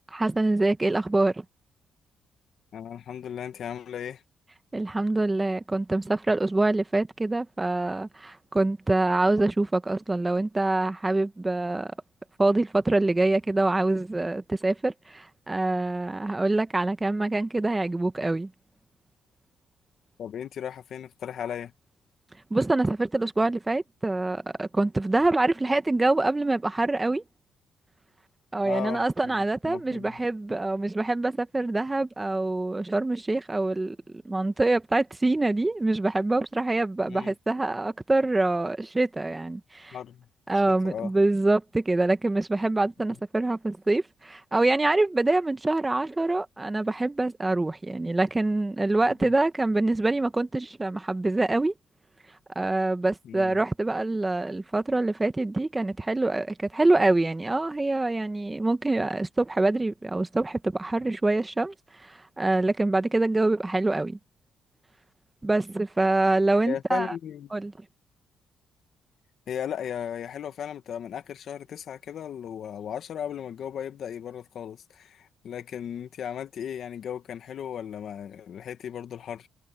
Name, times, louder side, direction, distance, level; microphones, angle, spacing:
voice 1, 0.1-1.4 4.7-11.9 12.4-18.5 22.5-27.2 28.5-34.0 34.2-40.0 40.5-51.7 52.5-64.2 65.4-67.1 67.5-67.7, right 2 dB, 15° right, 1.3 m, -25 dB
voice 2, 2.7-4.2 20.2-21.7 28.6-30.2 37.1-37.3 39.9-40.3 40.5-41.1 49.0-49.3 53.2-53.6 66.7-67.5 69.5-79.5, left 9 dB, 65° left, 1.8 m, -36 dB
cardioid pair, 90°, 0 cm